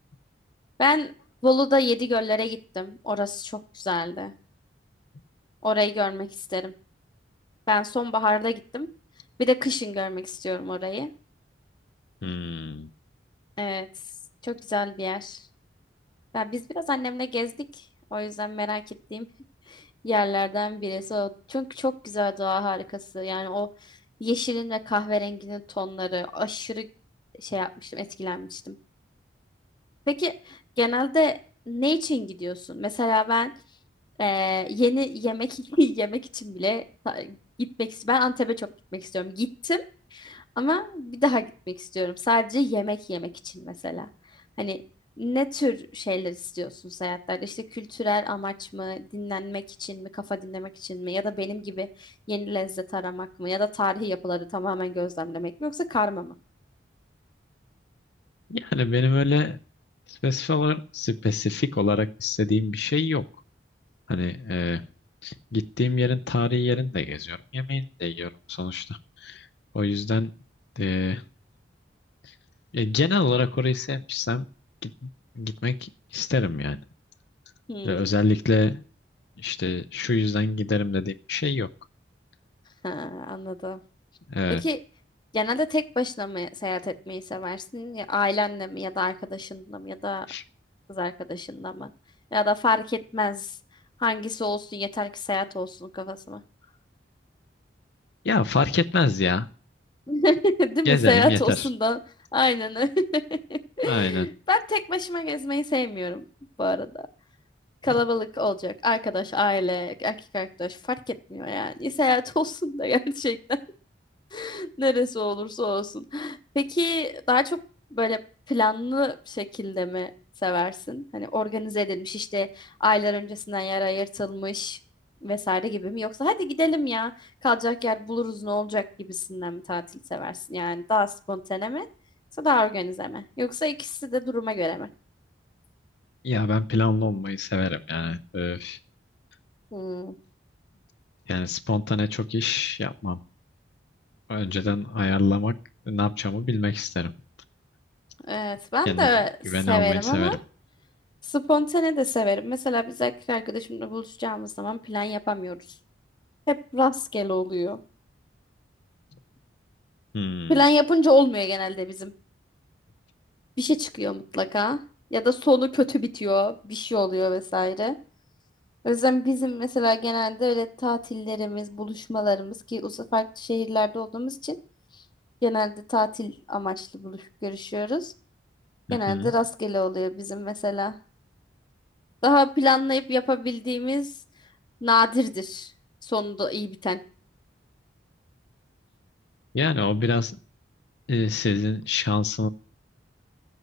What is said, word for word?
Ben Bolu'da Yedigöller'e gittim. Orası çok güzeldi. Orayı görmek isterim. Ben sonbaharda gittim. Bir de kışın görmek istiyorum orayı. Hmm. Evet, çok güzel bir yer. Ben, biz biraz annemle gezdik. O yüzden merak ettiğim yerlerden birisi o. Çünkü çok güzel doğa harikası. Yani o yeşilin ve kahverenginin tonları aşırı şey yapmıştım, etkilenmiştim. Peki genelde ne için gidiyorsun? Mesela ben e, yeni yemek yemek için bile ta- gitmek istiyorum. Ben Antep'e çok gitmek istiyorum. Gittim ama bir daha gitmek istiyorum. Sadece yemek yemek için mesela. Hani ne tür şeyler istiyorsun seyahatlerde? İşte kültürel amaç mı, dinlenmek için mi, kafa dinlemek için mi? Ya da benim gibi yeni lezzet aramak mı? Ya da tarihi yapıları tamamen gözlemlemek mi? Yoksa karma mı? Yani benim öyle spesifik olarak, spesifik olarak istediğim bir şey yok. Hani e, gittiğim yerin tarihi yerini de geziyorum. Yemeğini de yiyorum sonuçta. O yüzden e, e, genel olarak orayı sevmişsem git- gitmek isterim yani. Ve Hmm. özellikle işte şu yüzden giderim dediğim bir şey yok. Ha, anladım. Evet. Peki genelde tek başına mı seyahat etmeyi seversin? Ya ailenle mi ya da arkadaşınla mı ya da kız arkadaşınla mı? Ya da fark etmez hangisi olsun yeter ki seyahat olsun kafası mı? Ya fark etmez ya. Değil mi? Gezelim Seyahat yeter. olsun da. Aynen öyle. Aynen. Ben tek başıma gezmeyi sevmiyorum bu arada. Kalabalık olacak. Arkadaş, aile, erkek arkadaş fark etmiyor yani. Seyahat olsun da gerçekten. Neresi olursa olsun. Peki daha çok böyle planlı şekilde mi seversin? Hani organize edilmiş işte aylar öncesinden yer ayırtılmış vesaire gibi mi? Yoksa hadi gidelim ya kalacak yer buluruz ne olacak gibisinden mi tatil seversin? Yani daha spontane mi? Yoksa daha organize mi? Yoksa ikisi de duruma göre mi? Ya ben planlı olmayı severim yani. Öf. Hmm. Yani spontane çok iş yapmam. Önceden ayarlamak, ne yapacağımı bilmek isterim. Evet ben Kendimi de güvene almayı severim ama severim. spontane de severim. Mesela biz erkek arkadaşımla buluşacağımız zaman plan yapamıyoruz. Hep rastgele oluyor. Plan Hmm. yapınca olmuyor genelde bizim. Bir şey çıkıyor mutlaka. Ya da sonu kötü bitiyor. Bir şey oluyor vesaire. O yüzden bizim mesela genelde öyle tatillerimiz, buluşmalarımız ki uzak farklı şehirlerde olduğumuz için genelde tatil amaçlı buluşup görüşüyoruz. Hı hı. Genelde rastgele oluyor bizim mesela. Daha planlayıp yapabildiğimiz nadirdir. Sonunda iyi biten. Yani o biraz e, sizin şansın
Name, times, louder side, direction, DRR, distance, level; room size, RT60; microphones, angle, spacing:
voice 1, 0.8-1.1 1.4-4.3 5.6-6.7 7.7-8.9 9.4-11.1 13.6-13.9 14.4-15.4 16.3-17.5 18.1-19.3 19.7-22.8 23.1-23.7 24.2-26.9 27.4-28.8 30.1-31.4 31.7-33.5 34.2-39.8 40.1-44.1 44.6-44.8 45.2-56.3 77.7-78.2 82.8-83.8 84.5-84.8 85.3-90.3 90.9-91.9 92.3-93.5 94.0-96.4 100.1-102.0 102.3-103.2 103.5-106.2 106.6-107.1 107.8-113.6 114.3-117.6 117.9-118.2 118.5-120.1 120.4-124.8 125.2-129.8 130.1-131.9 132.4-134.9 139.7-140.1 148.3-149.3 149.7-150.4 151.3-155.6 156.5-157.8 160.5-162.1 163.6-164.8 165.1-168.0 168.8-174.6 175.4-178.1 178.9-181.0 182.2-184.1 184.8-185.7 186.0-187.0, left 2 dB, 25° left, 10 dB, 0.8 m, -26 dB
voice 2, 12.2-12.9 58.5-59.6 60.1-63.2 64.1-64.8 65.2-69.5 69.7-70.3 70.8-71.2 72.7-74.5 74.8-75.1 75.4-76.8 77.8-78.8 79.4-81.7 84.3-84.6 90.3-90.4 98.2-99.5 100.9-101.7 103.8-104.3 136.2-138.8 141.3-143.2 144.3-145.5 145.9-147.1 148.9-149.2 149.4-150.3 160.1-160.6 178.9-179.3 189.5-190.4 191.1-192.5, left 3 dB, 65° left, 11 dB, 0.6 m, -25 dB
14.5 x 8.0 x 7.8 m, 0.41 s
head